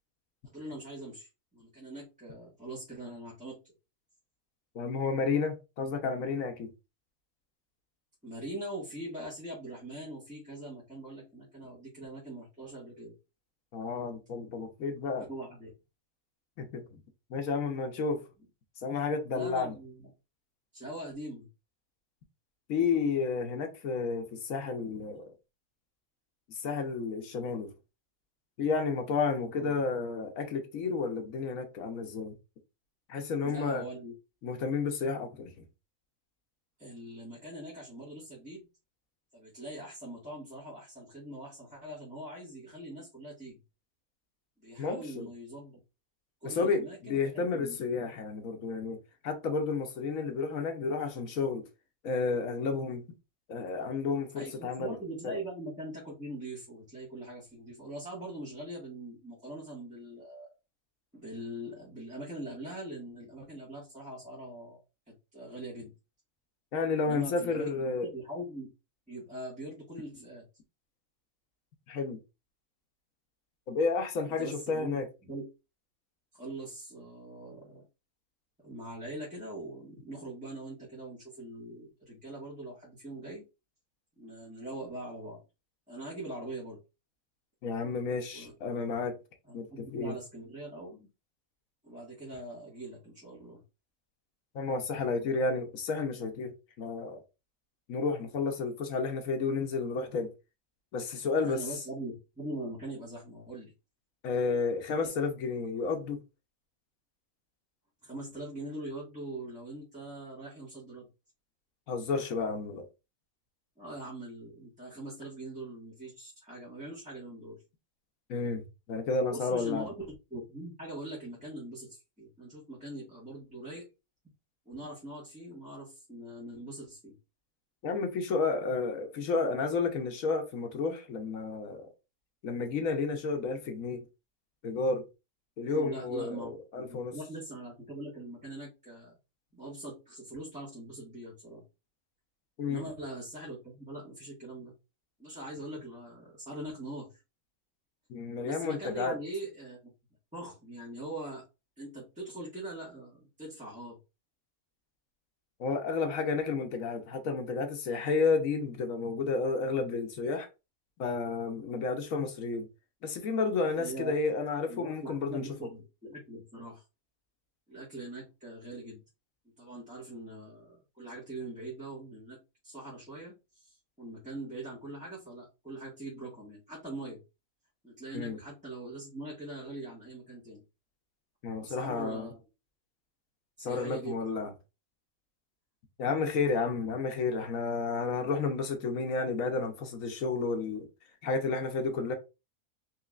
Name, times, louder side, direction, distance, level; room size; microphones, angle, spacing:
voice 1, 0.5-1.3 1.5-3.7 8.2-13.1 15.1-15.7 19.3-20.1 20.7-21.5 29.5-29.8 33.4-34.1 36.8-38.6 39.3-43.6 44.6-45.8 46.4-47.8 54.3-60.5 61.1-64.8 65.1-65.9 67.0-68.7 69.1-70.4 74.4-75.4 76.3-77.8 78.6-83.4 84.2-85.4 85.9-86.8 88.3-88.5 89.5-91.1 91.8-93.6 101.4-103.7 105.0-105.1 108.0-111.1 113.8-117.6 119.3-123.8 124.6-127.1 135.7-139.1 139.5-141.6 142.7-144.7 145.2-147.1 148.4-149.8 150.3-151.4 151.8-154.0 163.8-164.1 164.7-166.8 167.7-169.0 169.6-172.4 172.6-177.2 177.8-180.6 181.6-182.4 183.6-184.2, right 1 dB, 5° right, 1.4 m, -42 dB
voice 2, 4.7-6.7 13.7-15.3 16.6-17.0 17.3-18.2 18.8-19.8 22.7-25.3 26.5-27.7 28.6-32.4 33.1-33.8 34.4-35.5 44.8-45.3 46.4-49.0 49.2-51.7 52.0-53.0 53.5-55.0 55.2-55.4 66.7-68.1 71.9-72.2 73.7-75.1 87.6-89.1 89.5-90.1 94.5-97.2 97.9-100.3 100.9-101.6 104.2-106.2 111.9-112.9 118.3-119.9 127.8-131.9 132.4-134.0 134.6-135.0 135.6-137.1 142.6-142.8 148.1-149.1 155.6-160.5 161.0-162.7 163.0-165.7 178.1-178.4 181.4-182.3 183.6-184.5 186.0-190.9 191.2-192.1, left 4 dB, 70° left, 1.1 m, -31 dB
4.4 x 3.0 x 2.4 m
omnidirectional pair, 1.5 m